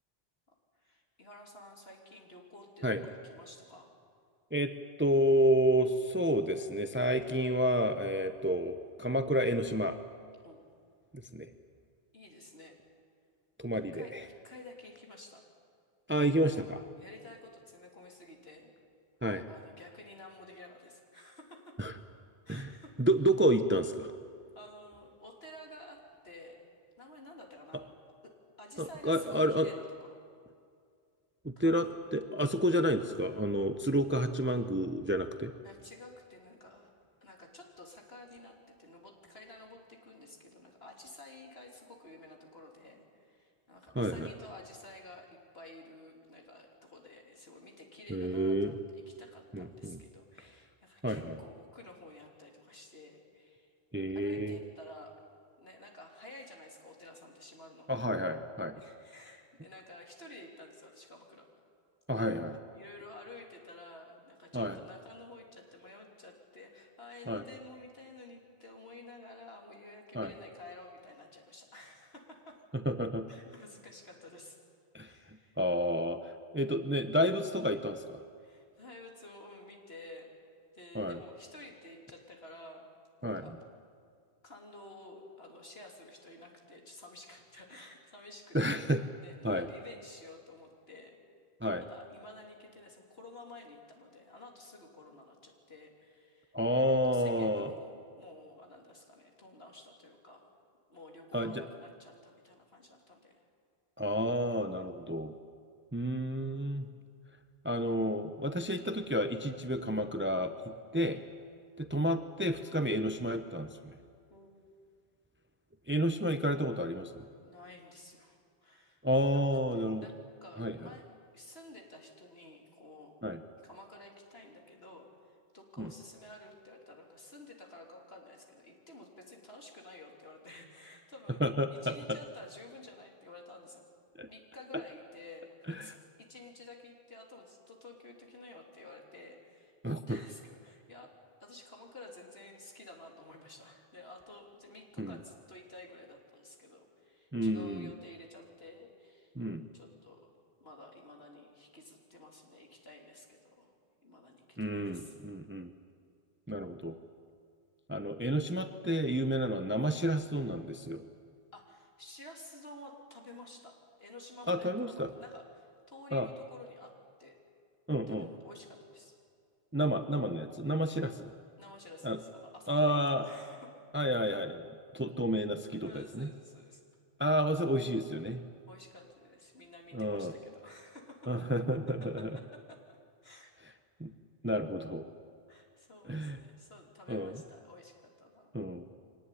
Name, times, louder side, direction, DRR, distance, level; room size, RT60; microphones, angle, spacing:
voice 1, 0.8-3.9 10.4-10.6 12.1-12.7 13.9-15.4 17.0-18.7 19.5-21.8 22.5-23.1 24.5-26.6 27.0-27.9 28.2-30.2 31.6-31.8 35.6-36.9 37.2-53.7 54.1-55.1 55.6-57.9 58.8-61.5 62.1-62.3 62.7-72.6 73.3-74.6 75.0-75.6 78.4-80.3 80.7-82.9 83.2-83.5 84.4-88.9 89.2-91.2 91.7-100.6 100.9-103.4 106.8-106.9 110.9-111.0 114.3-114.8 117.4-119.0 119.3-119.4 119.7-120.1 120.4-121.1 121.3-123.2 123.6-131.4 131.7-133.8 134.3-135.9 136.2-139.8 140.1-141.1 141.4-149.3 149.7-150.3 150.6-153.7 154.0-155.1 161.5-166.9 167.2-167.4 168.1-169.1 171.6-173.8 175.8-176.8 178.7-181.3 182.5-183.5 185.5-188.6, left 2 dB, 65° left, 1 dB, 3.4 m, -52 dB
voice 2, 5.0-10.0 11.1-11.5 13.6-14.2 16.1-16.8 19.2-19.4 21.8-21.9 22.5-22.7 23.0-24.1 28.8-29.7 31.4-35.5 43.9-44.3 48.1-48.7 49.5-50.0 51.0-51.4 53.9-54.6 57.9-58.8 62.1-62.6 64.5-64.8 67.3-67.4 70.1-70.3 72.9-73.3 74.9-75.1 75.6-78.2 80.9-81.2 83.2-83.4 88.5-89.0 89.4-89.7 91.6-91.8 96.5-97.7 101.3-101.6 104.0-105.3 105.9-106.9 107.6-111.2 111.8-114.0 115.9-117.3 119.0-120.1 120.6-120.9 123.2-123.4 125.8-125.9 131.4-131.9 134.2-134.3 135.7-135.9 139.8-140.2 145.0-145.2 147.3-147.9 149.4-149.7 154.6-155.7 156.5-157.0 157.9-161.0 164.5-165.1 166.1-166.3 167.9-168.3 169.7-171.3 172.0-172.2 172.7-173.3 173.9-174.7 174.9-176.3 177.2-178.4 179.9-180.3 181.3-182.3 184.0-184.1 184.4-185.1 186.1-186.4 187.1-187.4 188.5-188.9, equal, 10° right, 9 dB, 0.7 m, -30 dB
24.0 x 18.5 x 10.0 m, 2.2 s
omnidirectional pair, 1.1 m